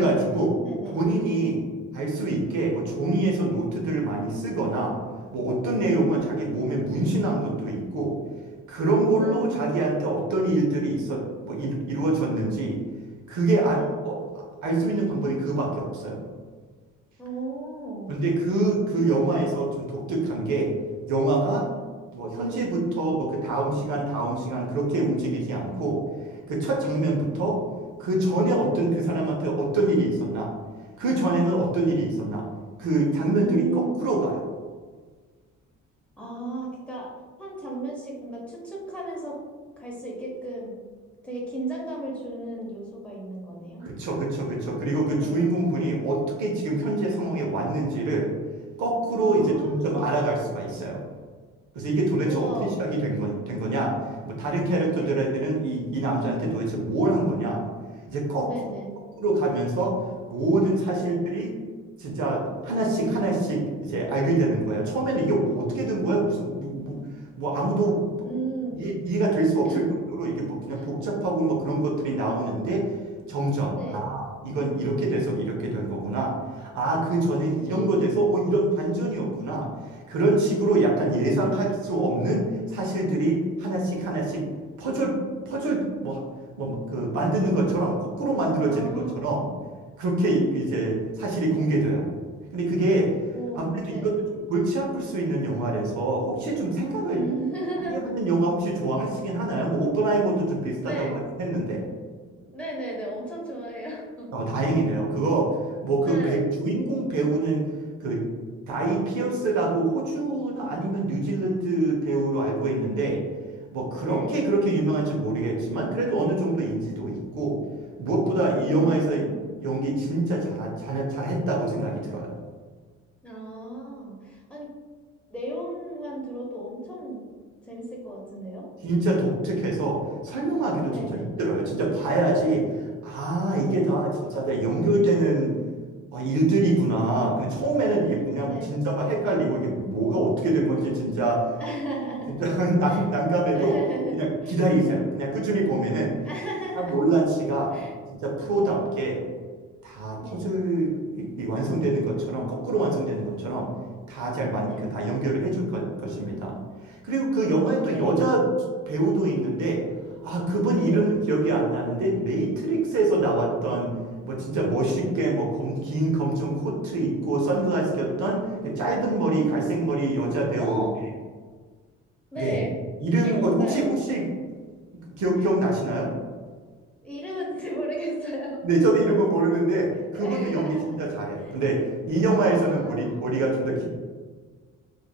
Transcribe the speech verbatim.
가지고 본인이 알 수 있게 뭐 종이에서 노트들을 많이 쓰거나 뭐 어떤 내용은 자기 몸에 문신한 것도 있고 그런 걸로 자기한테 어떤 일들이 있어 뭐 이루어졌는지 그게 알 수 있는 방법이 그거밖에 없어요. 근데 그, 그 영화에서 좀 독특한 게 영화가 뭐 현재부터 뭐 그 다음 시간 다음 시간 그렇게 움직이지 않고 그 첫 장면부터 그 전에 어떤 그 사람한테 어떤 일이 있었나 그 전에는 어떤 일이 있었나 그 장면들이 거꾸로 가요. 아, 그러니까 한 장면씩 뭔가 추측하면서 갈 수 있게끔 되게 긴장감을 주는 요소가 있는 거네요. 그쵸, 그쵸, 그쵸. 그리고 그 주인공 분이 어떻게 지금 현재 상황에 왔는지를 거꾸로 이제 좀 알아갈 수가 있어요. 그래서 이게 도대체 어떻게 시작이 된, 거, 된 거냐, 뭐 다른 캐릭터들한테는 이, 이 남자한테 도대체 뭘 한 거냐, 이제 거꾸로, 거꾸로 가면서 모든 사실들이 진짜 하나씩 하나씩 이제 알게 되는 거예요. 처음에는 이게 뭐 어떻게 된 거야? 무슨 뭐, 뭐, 뭐 아무도 음. 이, 이해가 될 수 없을 정도로 이게 뭐 그냥 복잡하고 뭐 그런 것들이 나오는데 점점 네. 아 이건 이렇게 돼서 이렇게 된 거구나. 아 그 전에 이런 거 돼서 어, 이런 반전이었구나. 그런 식으로 약간 예상할 수 없는 사실들이 하나씩 하나씩 퍼즐 퍼즐 뭐 뭐 그 만드는 것처럼 거꾸로 만들어지는 것처럼 그렇게 이제 사실이 공개돼요. 근데 그게 아무래도 이것도 골치 아플 수 있는 영화라서 혹시 좀 생각을 해보는 영화 혹시 좋아하시긴 하나요? 뭐 오펜하이머도 좀 비슷하다고 네. 했는데. 네네네 엄청 좋아해요. 어, 다행이네요. 그거 뭐 그 네. 주인공 배우는 그 가이 피어스라고 호주나 아니면 뉴질랜드 배우로 알고 있는데 뭐 그렇게 그렇게 유명한지 모르겠지만 그래도 어느 정도 인지도 있고 무엇보다 이 영화에서 연기 진짜 잘, 잘, 잘했다고 생각이 들어요. 아, 아니 내용만 들어도 엄청 재밌을 것 같은데요? 진짜 독특해서 설명하기도 진짜 힘들어요. 진짜 봐야지 아 이게 다 진짜 연결되는 어, 일들이구나. 처음에는 이게 그냥 진짜가 헷갈리고 이게 뭐가 어떻게 된 건지 진짜 난, 난감해도 그냥 기다리세요. 그냥 꾸준히 보면은 놀란 씨가 진짜 프로답게 다 퍼즐이 완성되는 것처럼 거꾸로 완성되는 것처럼 다 잘 다 연결을 해줄 것, 것입니다. 그리고 그 영화에 또 여자 배우도 있는데 아 그분 이름 기억이 안 나는데 매트릭스에서 나왔던 뭐 진짜 멋있게 뭐 긴 검정 코트 입고 선글라스 꼈던 짧은 머리 갈색 머리 여자 배우인데 네. 네. 이름 뭐 혹시 혹시 기억 기억 나시나요? 이름은 잘 모르겠어요. 네, 저도 이름은 모르는데 그분도 연기 진짜 잘해요. 근데 이 영화에서는 머리 머리가 좀 더 긴.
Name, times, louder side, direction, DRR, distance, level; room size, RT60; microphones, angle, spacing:
voice 1, 0.0-0.6 0.9-1.6 1.9-5.0 5.3-8.2 8.7-12.8 13.3-16.2 18.1-20.7 21.0-21.7 22.1-26.0 26.5-27.6 28.0-30.5 31.0-32.4 32.8-34.4 43.8-48.3 48.8-51.0 51.7-54.0 54.2-57.6 58.1-58.5 59.2-60.0 60.3-61.5 62.0-67.0 67.4-68.1 68.7-69.8 70.2-72.8 73.3-79.7 80.1-84.5 84.8-85.2 85.5-86.2 86.6-89.5 90.0-92.1 92.5-93.1 93.6-97.2 97.8-101.8 104.3-105.6 105.8-107.7 108.0-108.2 108.7-113.2 113.7-117.6 118.0-119.3 119.6-122.3 128.8-132.6 133.0-135.5 136.1-141.5 142.4-143.8 144.1-146.1 146.8-147.7 148.2-149.2 149.8-153.7 154.1-156.6 156.8-158.5 158.9-159.8 160.2-163.9 164.2-170.8 172.4-172.6 173.0-174.2 175.2-176.1 178.6-183.9, right 2 dB, 75° right, 0 dB, 0.7 m, -25 dB
voice 2, 0.6-1.0 5.8-6.1 9.0-9.7 13.7-13.9 17.2-18.2 18.9-19.6 33.4-34.0 36.2-37.1 37.4-39.4 39.8-40.8 41.2-43.9 45.1-45.4 49.1-50.1 52.2-52.8 54.9-55.2 58.4-59.0 61.0-61.2 68.2-68.8 69.6-69.9 70.8-70.9 73.7-74.1 88.6-89.3 93.3-94.2 97.1-98.0 100.8-101.2 102.4-104.5 106.0-106.4 114.0-114.4 118.5-119.4 123.2-124.7 125.3-127.3 127.6-128.7 130.3-130.5 130.8-131.3 133.7-134.0 138.4-138.7 141.6-142.4 142.9-143.0 143.5-144.1 144.4-145.1 146.2-147.0 147.7-147.9 148.6-148.8 150.2-150.4 154.6-154.9 157.6-158.2 160.8-161.0 170.6-170.9 172.3-172.7 173.2-173.9 177.0-178.6 180.1-181.1 181.4-181.9 182.4-183.4, right 1 dB, 5° left, -5 dB, 0.8 m, -34 dB
3.2 x 2.4 x 2.2 m, 1.5 s
cardioid pair, 90°, 30 cm